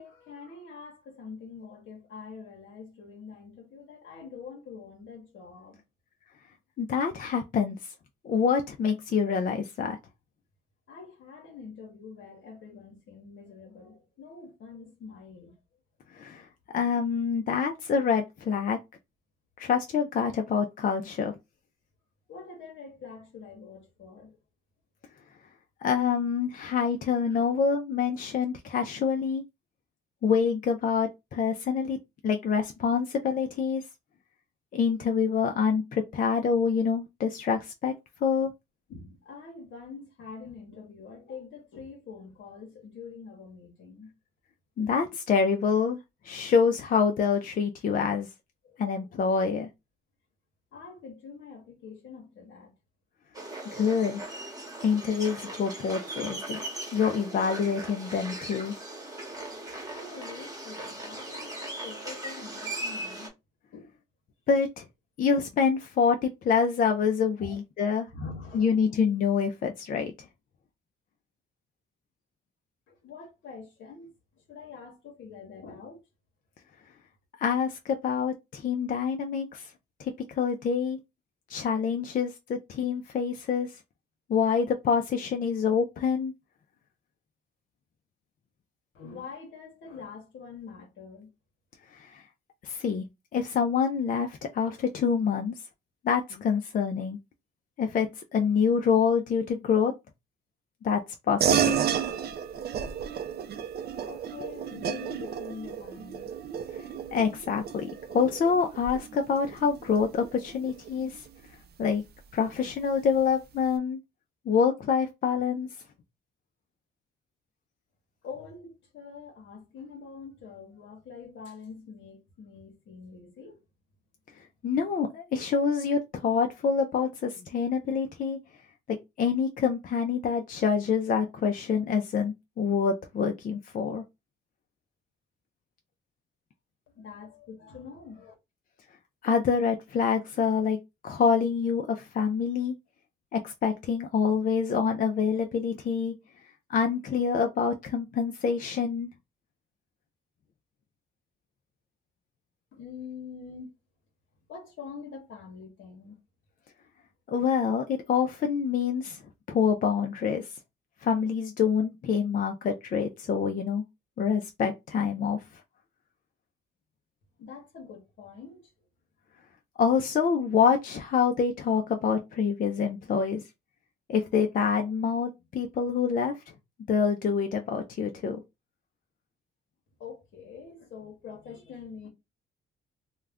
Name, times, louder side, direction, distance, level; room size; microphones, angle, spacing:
voice 1, 0.0-5.8 10.9-15.6 22.3-24.4 27.3-27.4 38.9-44.1 48.6-49.1 50.7-52.8 59.9-63.3 63.7-63.9 67.4-67.6 68.1-69.0 72.9-76.0 88.9-91.3 103.8-106.3 118.2-123.6 136.9-138.3 152.7-153.7 154.5-156.2 157.5-157.6 167.4-168.7 180.0-182.1, left 5 dB, 70° left, 0.8 m, -45 dB
voice 2, 6.8-7.8 8.2-10.0 16.1-16.5 16.7-18.8 19.6-21.3 25.8-29.4 30.2-32.0 32.2-33.8 34.7-37.9 38.2-38.5 44.8-46.0 46.2-48.3 48.8-49.7 53.7-54.2 54.8-56.6 56.9-58.7 64.5-64.8 65.2-68.1 68.5-70.1 77.4-79.7 80.0-81.0 81.5-83.7 84.3-86.3 91.9-92.2 92.6-93.1 93.3-95.5 96.0-97.2 97.8-99.9 100.8-101.8 106.8-111.2 111.8-112.0 112.3-114.0 114.5-115.7 124.6-128.4 128.9-134.0 139.2-140.8 141.0-142.7 143.3-146.1 146.7-149.1 157.3-159.2 159.5-160.5 161.0-163.8 164.2-165.4 169.8-173.4 174.1-176.3 176.9-178.4, left 6 dB, 45° left, 0.4 m, -26 dB
sound 1, 53.3-63.3, right 1 dB, 20° right, 1.0 m, -39 dB
sound 2, 101.4-111.3, right 8 dB, 55° right, 0.5 m, -32 dB
2.3 x 2.1 x 3.4 m
cardioid pair, 90°, 20 cm